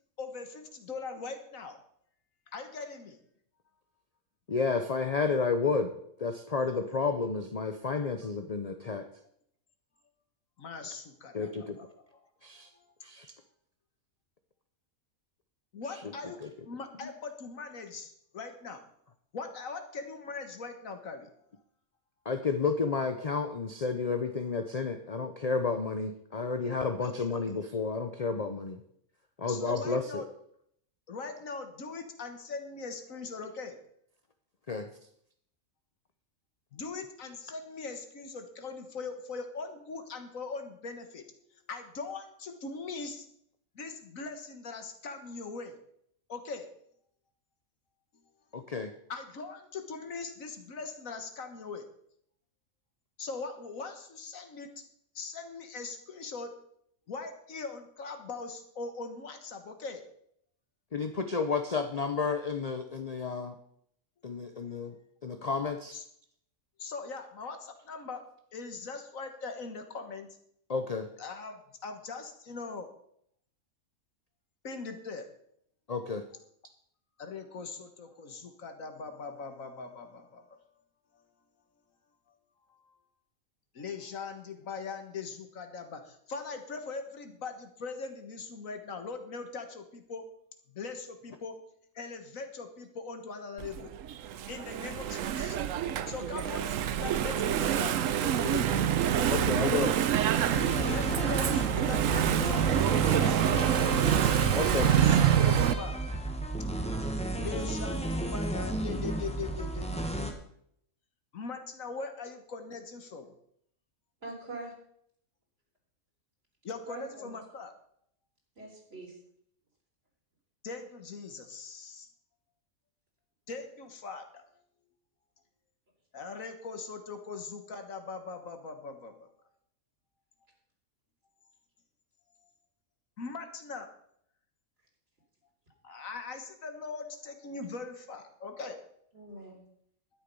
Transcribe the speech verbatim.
over fifty dollars right now. Are you getting me? Yeah, if I had it, I would. That's part of the problem is my finances have been attacked. What are you able to manage right now? What, what can you manage right now, Kari? I could look at my account and send you everything that's in it. I don't care about money. I already had a bunch of money before. I don't care about money. I'll, so I'll right bless now, it. Right now, do it and send me a screenshot, okay? Okay. Do it and send me a screenshot for your, for your own good and for your own benefit. I don't want you to miss this blessing that has come your way, okay? Okay. I don't want you to miss this blessing that has come your way. So what, once you send it, send me a screenshot right here on Clubhouse or on WhatsApp, okay? Can you put your WhatsApp number in the in the uh in the in the in the comments? So yeah, my WhatsApp number is just right there in the comments. Okay. I've, I've just you know pinned it there. Okay. Reko Sotoko Zuka da ba ba ba ba ba ba ba. Lejandi Bayande Zukadaba. Father, I pray for everybody present in this room right now. Lord, may you touch your people, bless your people, elevate your people onto another level. In the name of Jesus. So come on. Martina, where are you connecting from? Accra. You're connected from Accra? Yes, please. Thank you, Jesus. Thank you, Father. Areko sotoko zuka da ba ba ba ba ba ba. Martina, I, I see the Lord taking you very far. Okay. Amen.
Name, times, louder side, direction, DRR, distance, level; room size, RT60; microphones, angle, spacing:
voice 1, 0.2-1.8 2.5-3.2 10.6-12.2 12.7-12.9 15.7-16.4 16.7-18.8 19.3-21.3 27.0-27.3 29.5-30.3 31.1-33.8 36.7-41.3 41.7-43.3 43.8-45.7 46.3-46.7 49.1-51.9 53.2-54.7 55.2-56.5 57.1-60.0 65.9-66.0 66.8-68.2 68.5-70.3 71.2-72.9 74.6-75.3 77.2-80.7 81.1-81.2 82.7-83.0 83.7-90.3 90.7-91.6 92.0-93.9 94.5-95.6 96.1-98.9 100.8-104.0 104.7-106.0 107.4-110.2 111.3-113.3 116.6-117.8 120.6-122.1 123.5-124.4 126.1-129.3 133.2-133.9 135.8-138.8, left 4 dB, 70° left, 7 dB, 1.8 m, -41 dB
voice 2, 4.5-5.9 6.2-9.1 11.3-11.8 12.4-12.7 13.0-13.3 16.4-16.5 22.2-28.8 29.4-30.2 34.7-34.9 48.5-48.9 60.9-63.6 64.2-64.9 65.2-66.0 70.7-71.1 75.9-76.2 99.3-100.0 104.6-104.9, left 4 dB, 35° left, 7 dB, 0.7 m, -31 dB
Engine / Mechanisms, 93.6-105.7, right 10 dB, 70° right, 1.0 m, -27 dB
sound 1, 100.5-110.3, right 1 dB, 5° left, 1.3 m, -33 dB
voice 3, 114.2-114.7 116.9-117.4 118.6-119.2 139.1-139.6, right 2 dB, 45° right, 0 dB, 3.8 m, -43 dB
12.0 x 10.0 x 5.4 m, 0.70 s
omnidirectional pair, 1.5 m